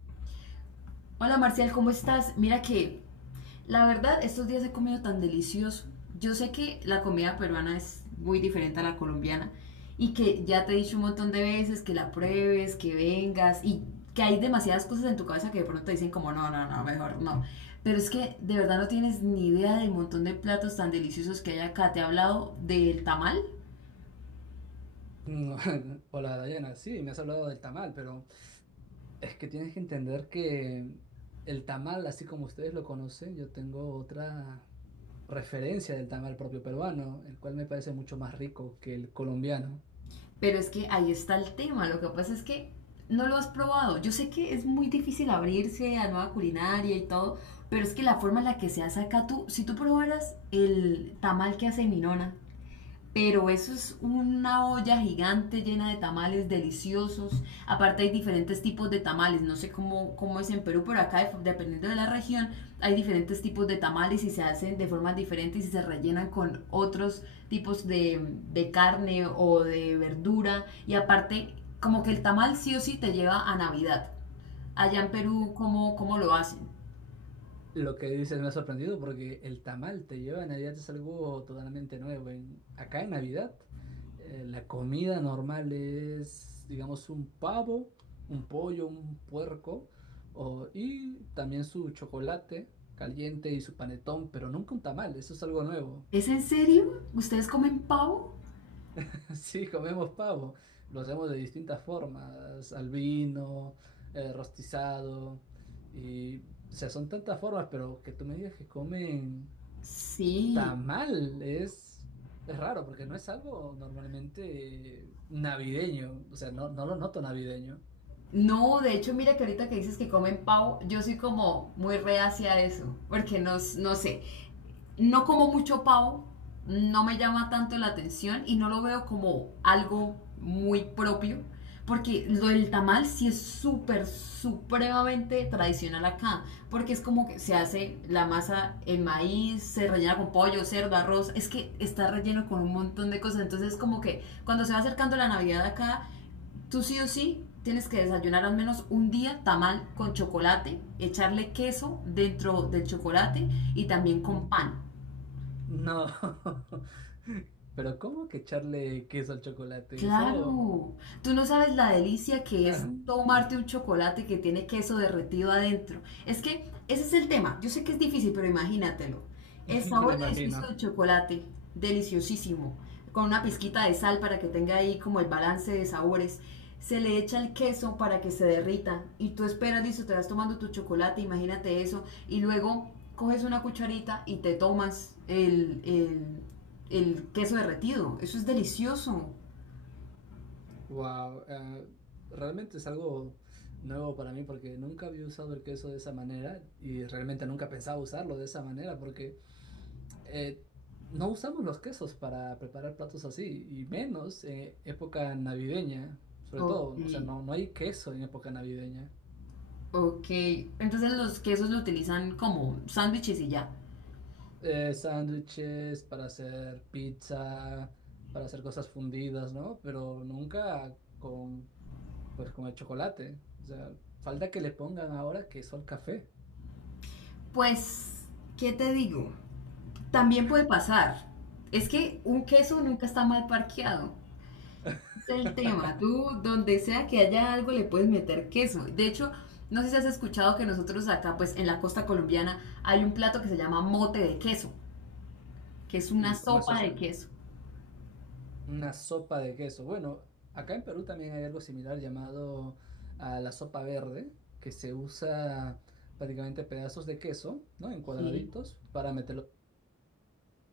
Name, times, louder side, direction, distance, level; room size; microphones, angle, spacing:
voice 1, 0.3-0.6 1.2-23.8 40.1-42.7 43.1-76.8 77.1-77.4 77.7-77.8 84.0-84.1 96.1-98.4 98.7-99.0 106.0-106.1 109.8-110.7 118.3-126.4 126.6-155.9 160.0-162.8 163.1-186.6 186.9-190.9 199.8-200.3 201.0-201.2 206.6-207.3 209.9-214.5 221.9-222.4 226.7-234.9 235.3-245.3 245.8-247.2 248.0-248.7 258.2-258.5, left 6 dB, 85° left, 0.4 m, -29 dB
voice 2, 25.3-28.6 29.2-31.0 31.5-34.6 35.3-39.8 77.7-87.9 88.3-89.9 90.3-92.7 93.0-96.1 99.0-105.4 105.9-109.5 110.5-112.0 112.5-117.8 154.3-154.5 155.7-157.5 157.8-160.6 162.6-163.1 169.7-170.7 173.5-173.8 190.9-192.0 192.3-199.9 200.2-200.6 201.1-206.2 206.5-209.1 214.6-217.9 218.3-221.0 221.2-221.7 222.4-224.0 224.2-226.3 230.4-230.6 232.8-232.9 234.8-236.0 246.2-246.9 248.7-250.2 250.5-254.3 254.6-255.8 256.2-259.4, right 2 dB, 20° right, 0.4 m, -38 dB
2.6 x 2.4 x 2.7 m
head